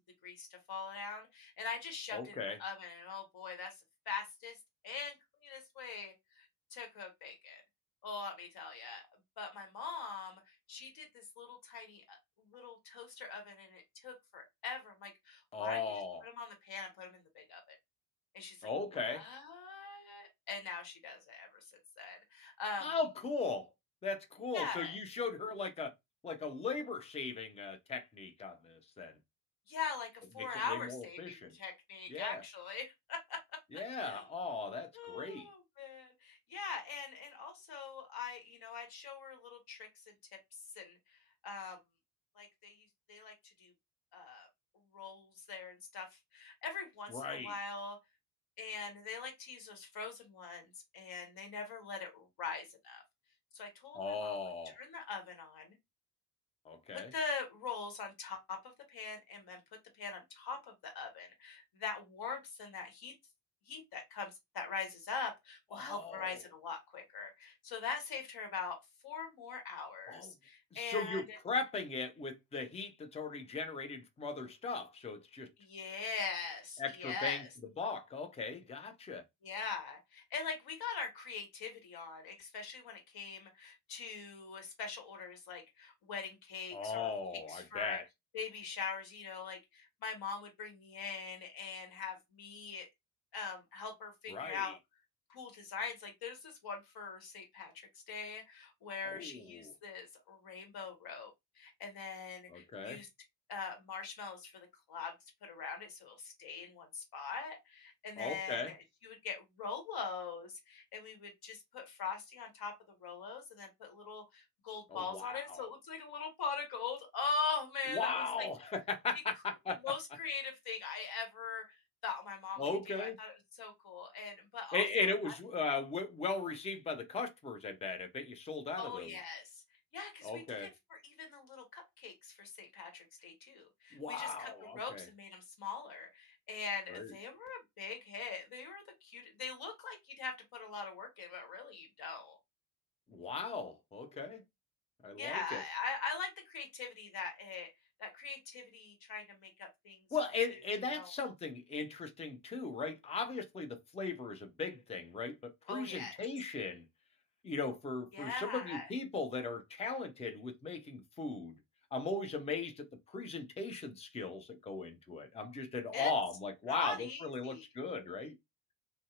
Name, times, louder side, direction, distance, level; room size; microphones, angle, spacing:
voice 1, 0.2-3.7 4.1-4.6 4.8-5.2 5.4-7.6 8.0-9.0 9.4-12.2 12.5-17.7 18.3-21.6 22.0-22.9 24.5-25.0 29.7-33.4 33.7-34.2 34.9-39.9 40.8-41.2 41.4-41.8 42.3-43.7 44.1-44.5 44.9-48.0 48.6-50.7 50.9-53.0 53.5-54.4 54.6-55.8 56.9-59.6 59.9-63.1 63.7-68.8 69.0-71.4 75.6-77.5 79.4-87.1 87.5-88.0 88.3-92.9 93.3-94.7 95.3-103.1 103.5-105.1 105.4-108.8 109.0-112.7 113.0-118.5 119.8-125.3 128.8-129.6 129.9-142.4 145.2-147.7 148.0-150.0 150.5-150.6 150.9-151.1 155.7-156.2 158.1-158.9 165.9-166.1 166.7-167.7, left 5 dB, 50° left, 1.2 m, -43 dB
voice 2, 2.1-2.6 15.5-16.2 18.6-19.2 22.8-23.7 24.0-25.9 26.2-29.1 30.4-31.5 32.1-32.4 33.7-35.5 47.1-47.5 54.0-54.8 56.7-57.1 65.7-66.3 70.1-70.3 70.7-75.5 76.8-77.4 77.8-79.2 86.7-88.0 94.3-94.7 99.1-99.7 102.5-103.0 108.2-108.7 114.9-115.6 117.9-119.8 122.6-123.2 124.7-129.1 130.2-130.7 133.9-135.1 136.9-137.1 143.1-144.4 145.0-145.6 150.1-156.8 157.4-161.6 161.9-168.3, left 4 dB, 15° left, 0.5 m, -38 dB
2.6 x 2.1 x 2.4 m
figure-of-eight pair, 45°, 48 cm